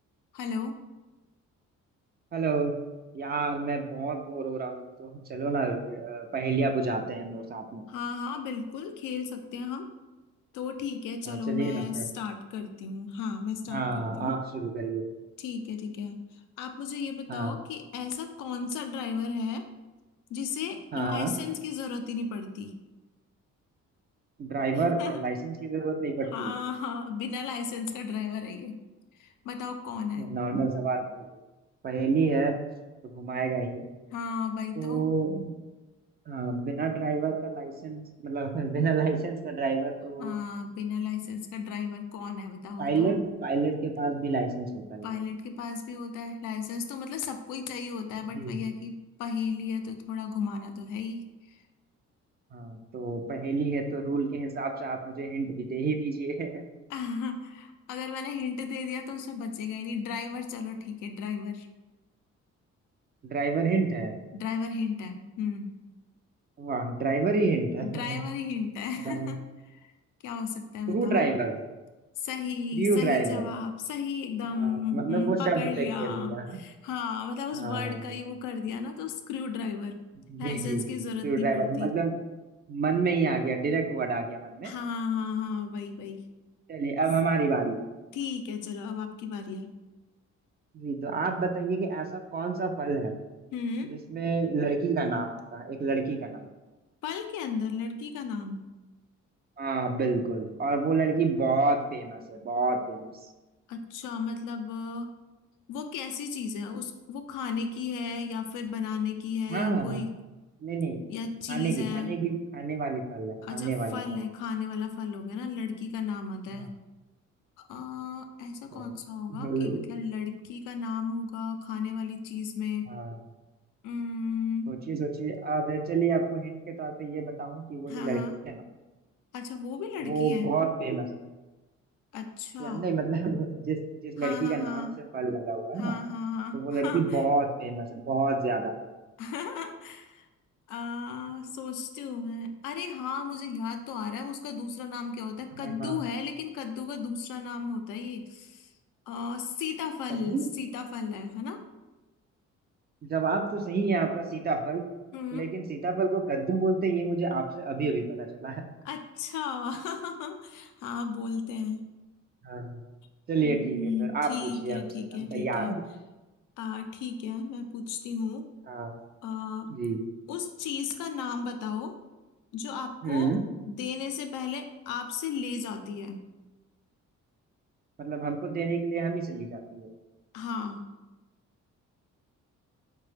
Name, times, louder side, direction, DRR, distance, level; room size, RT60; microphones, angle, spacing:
voice 1, 0.3-0.8 7.9-9.9 10.5-14.4 15.4-16.2 16.6-19.6 20.3-22.8 24.7-25.2 26.3-28.8 29.2-30.3 34.1-35.1 40.2-43.2 45.0-51.6 56.9-61.7 64.3-65.7 67.8-69.4 69.7-69.8 70.2-71.3 72.2-80.0 80.4-81.9 84.6-86.2 88.1-89.7 93.5-93.9 97.0-98.6 103.7-105.1 105.7-110.1 111.1-112.2 113.4-116.7 117.6-123.0 123.8-124.7 127.9-128.3 129.3-130.5 132.1-132.9 134.2-134.9 135.8-137.2 139.2-140.3 140.7-148.7 149.1-151.6 155.1-155.5 158.8-161.8 163.4-165.8 166.6-168.4 169.2-169.7 170.3-171.9 172.5-173.3 173.7-176.2 180.3-180.8, left 6 dB, 85° left, 6 dB, 0.5 m, -34 dB
voice 2, 2.3-2.7 3.1-7.8 11.3-12.0 13.7-15.1 17.3-17.5 20.9-21.3 24.4-26.5 30.2-31.2 31.8-32.5 33.0-33.8 34.8-35.5 36.3-40.3 42.8-45.1 48.3-48.7 52.5-56.7 63.2-64.1 66.6-68.2 69.0-69.4 70.9-71.6 72.7-73.5 74.5-76.6 77.5-78.0 80.3-82.2 82.7-84.7 86.7-87.8 90.7-93.1 93.8-96.5 99.6-103.3 109.5-110.0 110.6-111.0 111.5-114.2 116.5-116.7 118.7-118.9 119.3-119.8 122.9-123.1 124.7-128.6 130.0-131.1 132.6-133.8 134.0-135.9 136.5-138.7 145.6-146.0 150.2-150.5 153.0-154.9 155.3-158.6 162.4-162.8 163.3-164.8 165.1-165.8 168.7-168.9 169.7-170.0 173.0-173.4 178.0-179.9, right 4 dB, 35° right, 5 dB, 0.4 m, -29 dB
3.9 x 2.2 x 3.2 m, 1.1 s
cardioid pair, 90°, 30 cm